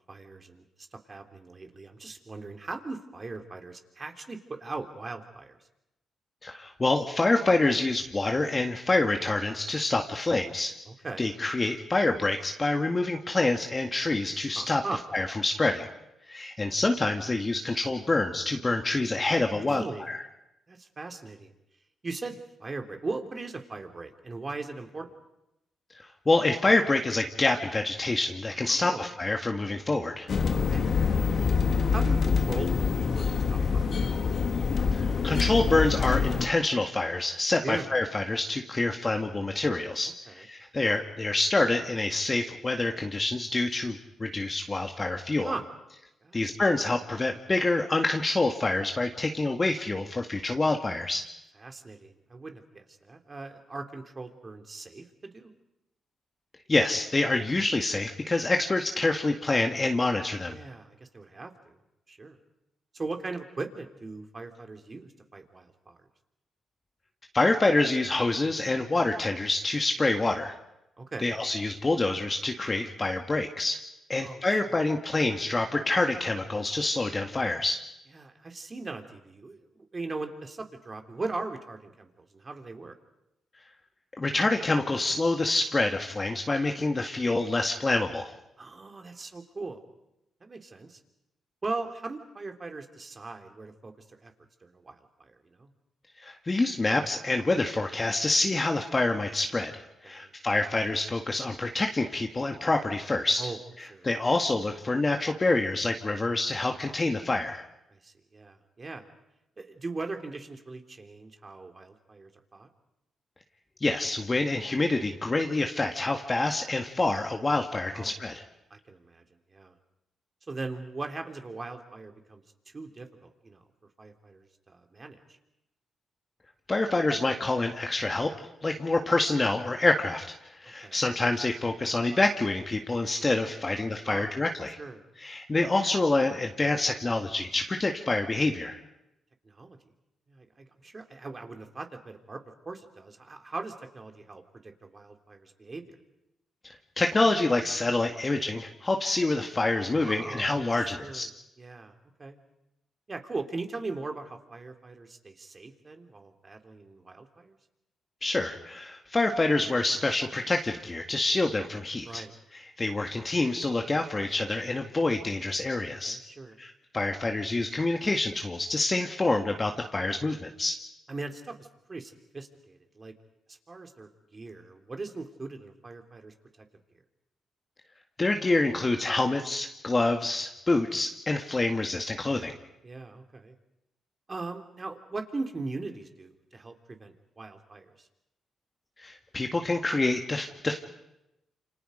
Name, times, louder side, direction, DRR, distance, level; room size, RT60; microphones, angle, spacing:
voice 1, 0.1-5.6 10.9-11.3 14.5-15.0 19.6-20.1 20.7-21.5 22.0-25.1 28.7-29.1 30.5-31.2 31.9-34.0 37.6-37.9 40.3-40.4 45.4-45.6 46.2-46.4 51.6-55.5 60.5-61.7 62.1-62.4 62.9-66.0 71.0-71.3 74.2-74.8 78.1-83.0 88.6-89.8 90.4-91.0 91.6-93.9 94.2-94.3 94.6-95.7 100.0-100.2 103.4-104.1 108.0-109.1 109.6-112.7 117.9-118.2 118.7-119.2 119.5-119.7 120.5-122.4 122.7-123.6 124.0-125.2 130.8-131.0 133.7-134.4 134.8-135.1 139.4-139.8 140.3-142.4 142.6-146.0 150.0-151.3 151.6-151.9 152.2-152.4 153.1-157.5 162.0-162.3 166.0-166.5 171.1-171.5 171.9-173.1 173.5-176.3 182.3-182.6 182.8-183.5 184.3-187.8, right 3 dB, 35° right, 5 dB, 3.3 m, -39 dB
voice 2, 6.4-10.7 11.2-14.8 15.1-15.9 16.3-20.2 26.0-30.3 34.9-45.5 46.3-51.2 56.7-60.6 67.3-70.6 71.2-73.8 74.1-77.8 84.2-88.3 96.2-103.5 104.0-107.6 113.8-118.4 126.7-128.3 128.6-134.8 135.2-138.8 146.6-151.3 158.2-162.2 162.5-166.2 166.6-170.8 178.2-182.5 189.0-190.8, left 2 dB, 30° left, 3 dB, 2.0 m, -27 dB
sound 1, 30.3-36.5, left 5 dB, 60° left, 1.5 m, -25 dB
28.5 x 26.0 x 5.2 m, 0.88 s
supercardioid pair, 55°, 0 cm